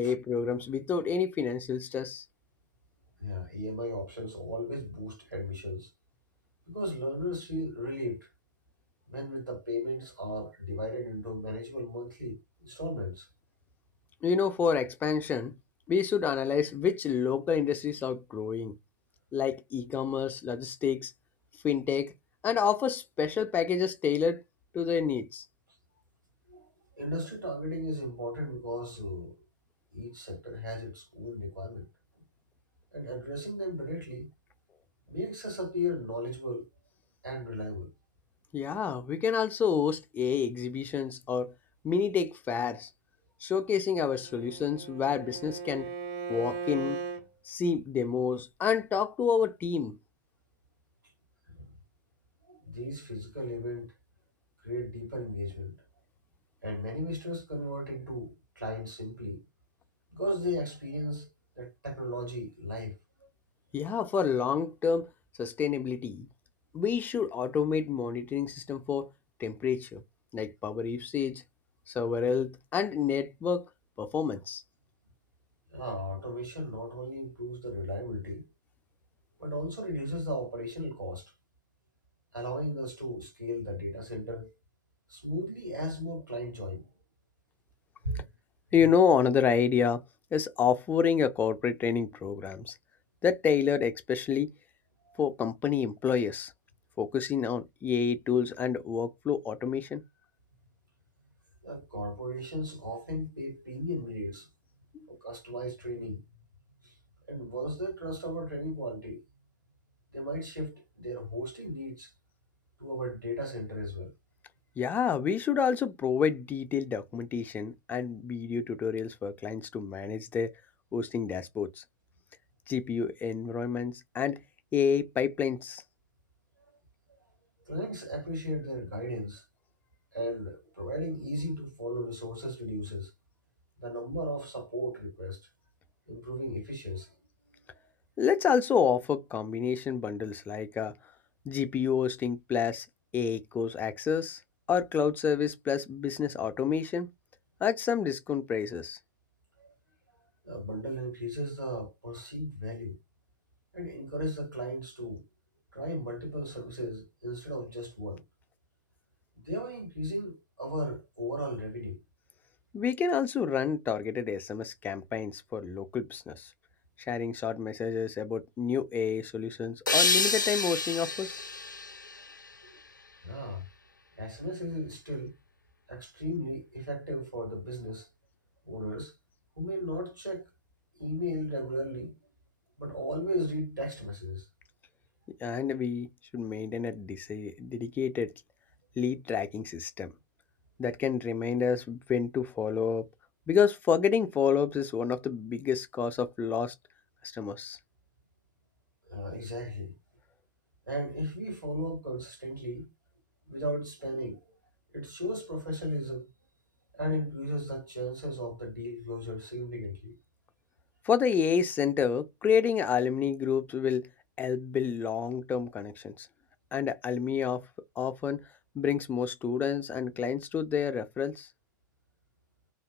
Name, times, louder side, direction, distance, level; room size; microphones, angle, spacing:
voice 1, 0.0-2.3 14.2-15.5 15.9-18.8 19.3-21.1 21.6-22.1 22.4-24.4 24.7-25.5 38.5-41.5 41.8-42.9 43.4-45.9 46.3-47.0 47.4-50.0 63.7-65.1 65.4-66.3 66.7-69.1 69.4-70.0 70.3-71.4 71.9-73.6 74.0-74.6 88.7-90.0 90.3-92.7 93.2-94.5 95.2-96.5 97.0-100.0 104.9-105.1 114.8-120.5 120.9-121.8 122.7-124.4 124.7-125.8 138.2-140.9 141.5-142.9 143.1-144.4 144.7-147.1 147.6-149.0 162.7-166.5 167.1-171.4 185.4-186.1 186.3-188.3 189.0-190.1 190.8-193.1 193.5-196.7 197.3-197.8 211.0-214.1 214.4-216.3 216.7-217.7 218.0-218.4 218.7-221.5, left 7 dB, 15° left, 0.4 m, -29 dB
voice 2, 3.2-5.9 6.7-8.3 9.1-13.3 26.5-26.7 27.0-29.3 29.9-31.9 32.9-34.3 35.1-36.7 37.2-37.9 51.5-51.7 52.5-53.9 54.6-55.8 56.6-59.4 60.1-61.3 61.6-63.0 75.7-78.4 79.4-81.3 82.3-84.5 85.1-86.9 88.0-88.3 95.1-95.2 101.6-104.5 105.1-106.2 106.8-106.9 107.3-109.2 110.1-112.1 112.8-114.1 127.6-129.4 130.1-133.1 133.8-135.5 136.1-137.1 137.5-137.6 149.6-149.7 150.4-153.0 153.7-155.2 155.7-158.2 159.3-162.0 172.6-172.8 173.2-173.7 174.2-175.3 175.9-178.1 178.6-179.1 179.6-180.5 181.0-182.2 182.8-184.5 199.1-199.9 200.9-202.9 203.5-204.4 204.9-206.3 206.9-210.1, equal, 85° right, 1.3 m, -35 dB
Bowed string instrument, 44.1-47.2, right 5 dB, 45° right, 0.6 m, -37 dB
sound 1, 169.9-173.0, left 4 dB, 85° left, 0.4 m, -29 dB
2.7 x 2.3 x 2.2 m
figure-of-eight pair, 95°, 10 cm